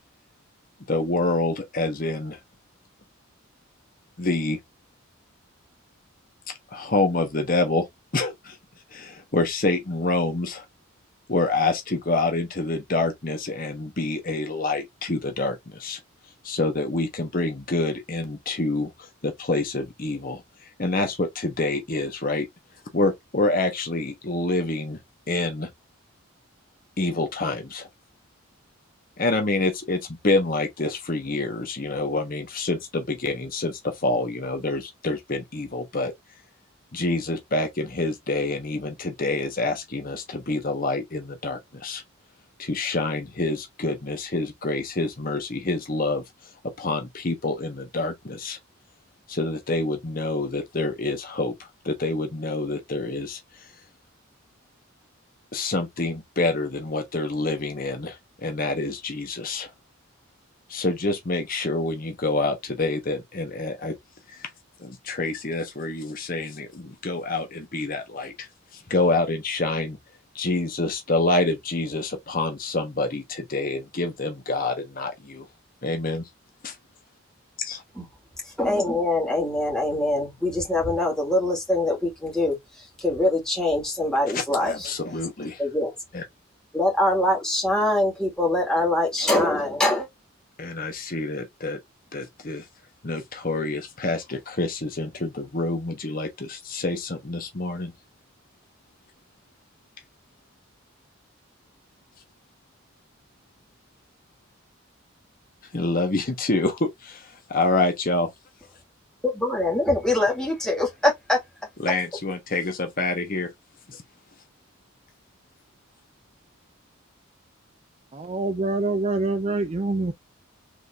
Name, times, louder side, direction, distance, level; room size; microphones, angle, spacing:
voice 1, 0.9-2.4 4.2-4.6 6.7-7.9 8.1-8.6 8.9-10.6 11.3-16.0 16.4-22.5 22.9-25.0 25.3-25.7 27.0-27.9 29.2-36.1 36.9-42.0 42.6-46.2 46.8-48.6 49.3-51.5 51.8-53.7 55.5-59.7 60.7-64.0 64.3-64.5 64.8-70.0 70.3-75.5 75.8-76.3 76.6-76.8 77.6-77.8 84.3-85.6 86.1-86.2 90.6-91.8 92.1-92.6 93.0-97.9 105.7-108.3 111.8-113.5 113.9-114.0, left 2 dB, 40° left, 1.0 m, -27 dB
voice 2, 78.6-84.9 85.6-85.9 86.7-90.1 109.2-111.4, left 1 dB, 5° left, 2.2 m, -23 dB
voice 3, 118.1-120.1, right 2 dB, 30° right, 0.4 m, -25 dB
4.8 x 3.7 x 2.6 m
head